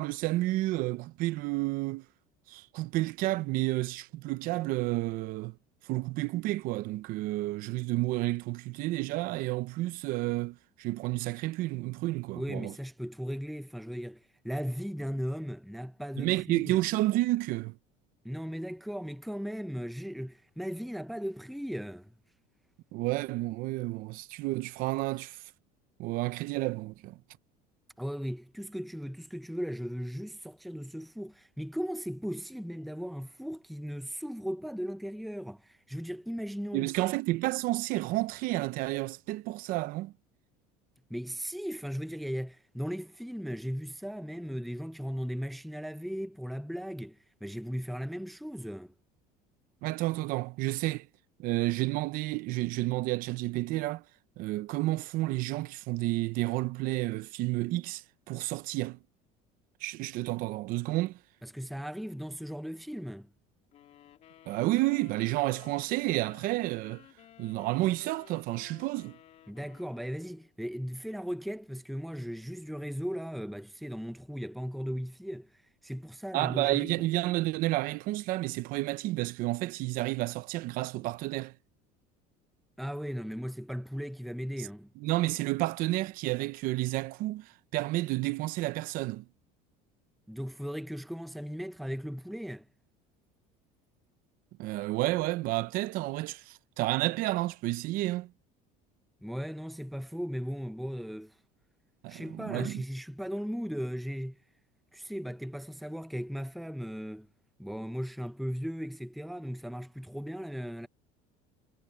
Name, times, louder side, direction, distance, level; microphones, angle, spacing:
voice 1, 0.0-2.1 2.5-5.6 5.8-12.7 16.2-17.8 22.9-25.4 26.0-27.2 36.7-40.1 49.8-51.1 51.4-54.0 54.4-59.0 59.8-61.2 64.5-67.0 67.4-69.2 76.3-81.5 85.0-89.2 94.6-98.3 102.0-102.8, right 18 dB, 55° right, 0.8 m, -31 dB
voice 2, 12.3-16.8 18.2-22.1 28.0-36.9 41.1-48.9 61.4-63.3 69.5-75.5 75.8-77.0 82.8-84.9 90.3-92.7 99.2-101.3 102.1-104.4 104.9-107.3 107.6-110.9, equal, ahead, 0.6 m, -37 dB
sound 1, 63.7-70.5, left 11 dB, 40° left, 3.0 m, -55 dB
cardioid pair, 155°, 17 cm